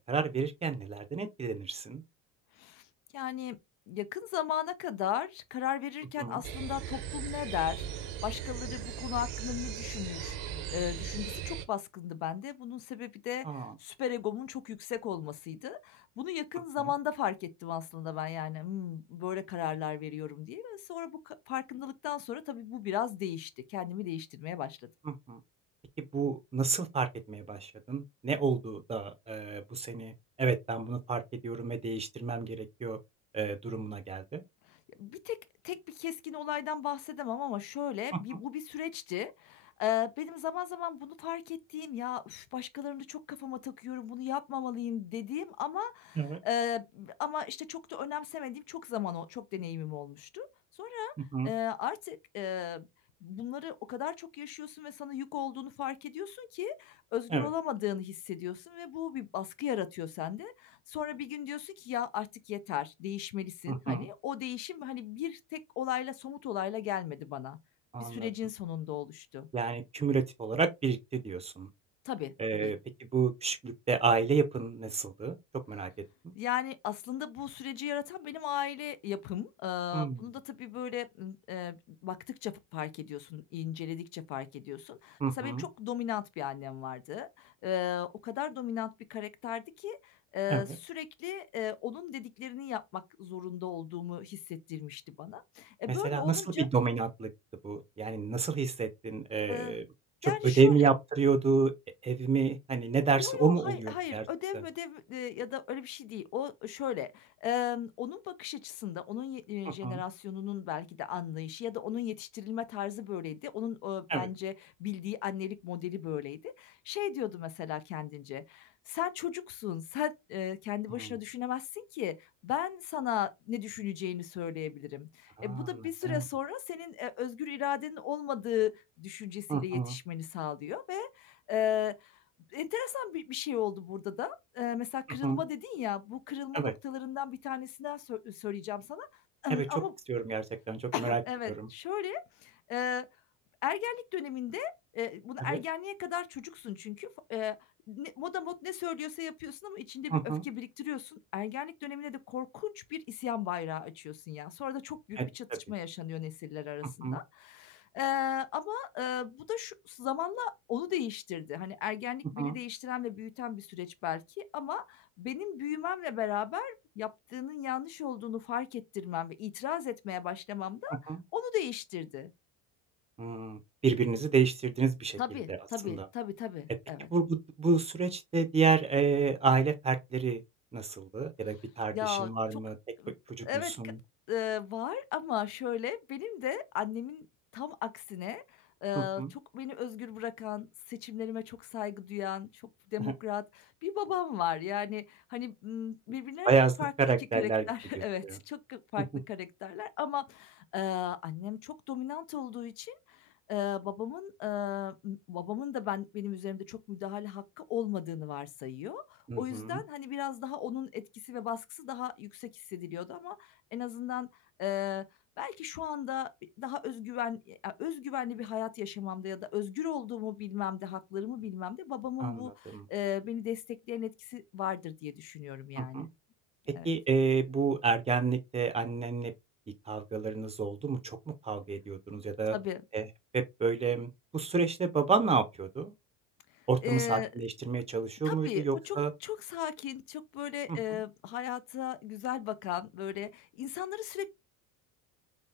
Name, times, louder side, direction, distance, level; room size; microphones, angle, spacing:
voice 1, 0.0-2.0 6.2-6.4 13.4-13.7 16.8-16.9 25.1-25.4 26.0-30.1 30.4-33.0 33.3-34.4 38.3-38.4 46.2-46.4 51.3-51.5 57.3-57.5 63.7-64.1 67.9-68.3 69.5-71.7 72.4-72.8 73.1-75.3 75.7-75.9 76.2-76.3 79.9-80.3 85.2-85.7 90.5-90.6 95.9-97.3 97.6-99.8 100.2-101.7 102.0-104.2 104.5-104.6 109.8-110.0 114.1-114.3 120.9-121.1 125.4-126.2 129.5-130.0 135.2-135.4 136.5-136.7 139.5-139.7 140.1-141.2 141.6-141.7 145.4-145.6 150.1-150.4 155.2-155.6 156.8-157.2 162.4-162.6 171.1-171.2 173.2-175.2 175.5-175.6 175.9-176.1 177.1-180.4 180.7-182.8 183.4-184.0 188.9-189.3 193.0-193.1 196.4-197.7 198.2-198.4 199.0-199.1 209.3-209.8 222.2-222.9 225.8-226.1 226.8-229.3 229.9-232.6 232.9-233.1 233.3-235.9 236.7-239.1 240.7-241.0, right 5 dB, 15° right, 0.5 m, -30 dB
voice 2, 3.1-3.6 3.9-10.4 10.7-24.9 34.7-35.4 35.6-50.5 50.8-51.1 51.4-52.9 53.2-67.6 68.0-69.5 72.0-72.8 76.4-96.7 99.5-99.8 100.2-100.9 103.2-114.5 114.8-128.7 129.0-132.1 132.5-139.1 139.4-139.9 140.9-143.1 143.6-147.6 147.9-171.0 171.3-172.3 175.2-177.1 181.9-182.6 183.0-183.1 183.4-183.9 184.3-187.3 187.5-188.4 188.8-192.6 192.9-196.5 196.8-196.9 197.3-214.3 214.6-215.0 215.4-216.3 216.6-226.0 226.7-226.9 232.5-232.8 236.8-237.3 238.2-244.3, left 11 dB, 75° left, 0.7 m, -36 dB
sound 1, 6.4-11.7, right 9 dB, 75° right, 0.7 m, -38 dB
4.0 x 3.2 x 2.7 m
supercardioid pair, 115°, 38 cm